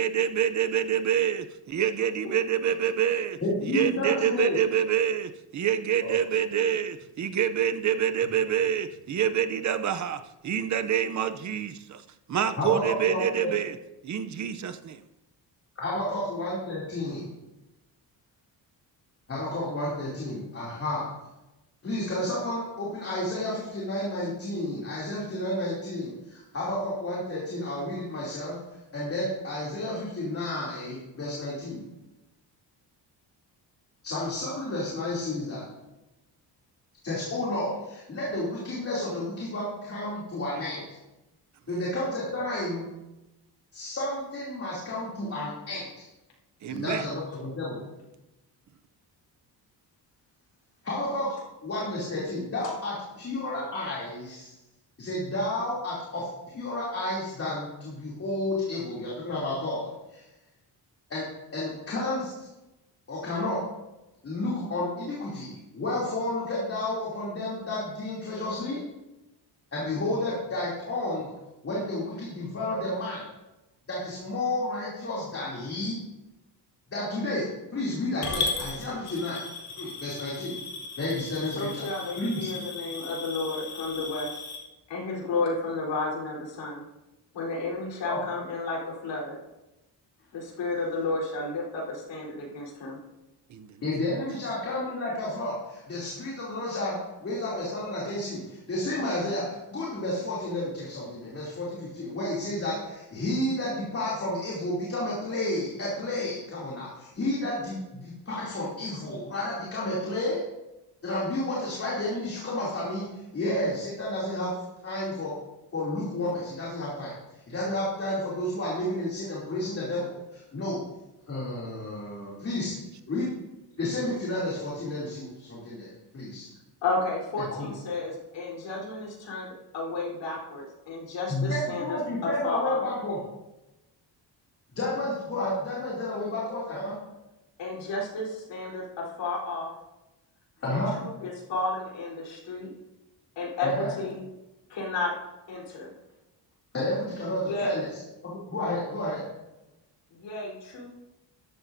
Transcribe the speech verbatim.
Yegedebedebedebe, yegedibedebedebe, yendebedebedebe, yegedebede, igebendebedebebe, yebedidabaha. In the name of Jesus. Makodebedebe, in Jesus' name. Habakkuk one thirteen. Habakkuk one thirteen. Aha. Please, can someone open Isaiah fifty-nine nineteen? Isaiah fifty-nine nineteen. Habakkuk one thirteen. I'll read it myself. And then Isaiah fifty-nine, verse nineteen. Psalm seven, verse nine says that. Says, oh Lord, let the wickedness of the wicked one come to an end. When there comes a time, something must come to an end. Amen. That's the word from the devil. Habakkuk one, verse thirteen. Thou art purer eyes. He said, thou art of purer eyes than to behold evil. We are talking about God. And, and canst or cannot look on iniquity. Wherefore lookest thou upon them that deal treacherously, and beholdeth thy tongue when the wicked devour the man that is more righteous than he. That today, please read Isaiah fifty-nine, verse nineteen. So shall they fear the name of the Lord from the west, and his glory from the rising of the sun, when the enemy shall come in like a flood. The Spirit of the Lord shall lift up a standard against him. If the enemy shall come in like a flood, the Spirit of the Lord shall raise up a standard against him. The same Isaiah. Go to verse fourteen, let me check something. Verse fourteen, fifteen, where it says that he that depart from evil become a plague. A plague. Come on now. He that de- depart from evil rather become a plague. Then I'll do what is right, the enemy should come after me. Yes, Satan doesn't have time for, for lukewarmness. He doesn't have time. He doesn't have time for those who are living in sin and praising the devil. No. Uh, please, read the same fifty-nine verse fourteen. Let me see something there, please. Okay, fourteen says, and judgment is turned away backwards, and justice standeth afar. Judgment, judgment turned away backwards, huh? And justice standeth afar off. Uh-huh. Truth is fallen in the street, and equity uh-huh. cannot enter. And equity cannot enter. Go ahead, go ahead. Yea, truth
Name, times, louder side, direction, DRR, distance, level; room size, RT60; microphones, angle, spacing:
voice 1, 0.0-3.4 3.7-12.0 12.3-13.8 14.0-15.0 46.6-47.0 93.5-93.7, right 9 dB, 45° right, 11 dB, 0.6 m, -27 dB
voice 2, 3.4-4.6 6.0-6.2 12.6-13.5 15.8-17.3 19.3-21.1 21.8-28.6 28.9-31.8 34.0-35.6 37.0-40.8 41.7-42.9 43.7-46.1 46.7-47.8 50.8-54.5 55.0-56.3 56.5-60.2 61.1-61.3 61.5-62.5 63.1-63.6 64.2-68.8 69.7-71.3 71.6-73.2 73.9-76.0 76.9-77.5 77.7-79.4 79.8-80.6 81.0-81.8 82.2-82.5 88.1-88.2 93.8-97.0 97.2-110.4 111.0-114.5 114.8-115.3 115.7-117.1 117.5-120.8 121.3-122.7 123.1-123.3 123.8-126.5 127.4-127.7 131.3-133.2 134.8-136.9 140.6-140.9 143.6-143.9 146.7-147.9 148.2-149.2, left 1 dB, 35° left, -6 dB, 2.8 m, -31 dB
Coin (dropping) / Glass, 78.2-84.6, left 4 dB, 60° left, 2.3 m, -36 dB
voice 3, 81.6-84.4 84.9-86.9 87.3-89.4 90.3-93.0 126.8-132.0 132.2-132.8 137.6-139.7 140.7-142.7 143.4-143.7 144.0-144.2 144.7-145.2 145.5-145.9 147.4-147.8 150.1-150.9, left 3 dB, 85° left, -3 dB, 3.9 m, -32 dB
13.5 x 12.0 x 2.7 m, 0.98 s
wide cardioid pair, 165°, 42 cm